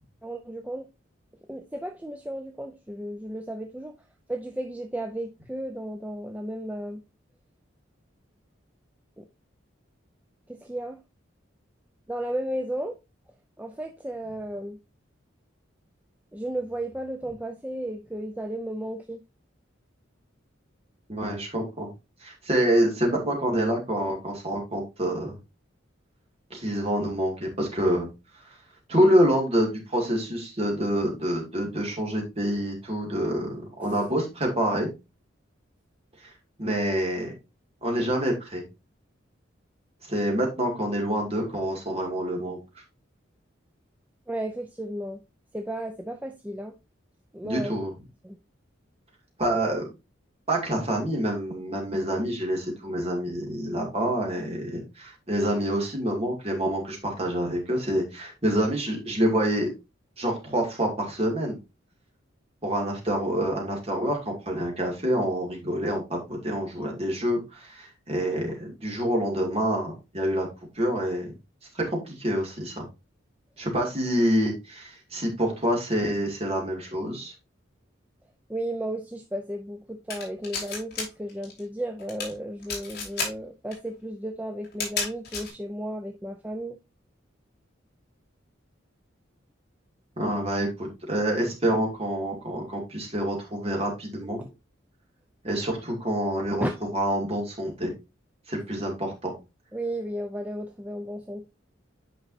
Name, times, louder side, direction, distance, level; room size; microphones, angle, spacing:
voice 1, 0.2-0.9 1.5-4.0 4.3-7.0 9.2-9.3 10.5-11.0 12.1-12.9 13.6-14.8 16.3-19.2 44.3-45.2 45.5-46.7 47.3-47.7 48.2-48.4 78.5-86.8 94.2-94.5 96.6-96.7 99.7-101.5, right 1 dB, 10° right, 0.5 m, -34 dB
voice 2, 21.1-21.9 22.2-25.4 26.5-28.1 28.9-34.9 36.2-36.3 36.6-37.3 37.8-38.6 40.1-42.6 47.4-47.9 49.4-49.9 50.5-59.7 60.2-61.6 62.6-70.5 70.8-71.3 71.7-72.9 73.6-77.3 90.2-94.4 95.4-96.7 96.9-97.9 98.5-99.3, equal, 30° right, 2.3 m, -27 dB
sound 1, 80.1-81.0 81.3-81.6 82.0-82.3 82.6-83.3 83.7-83.8 84.6-85.5, left 4 dB, 50° left, 3.2 m, -30 dB
9.0 x 5.2 x 2.6 m
head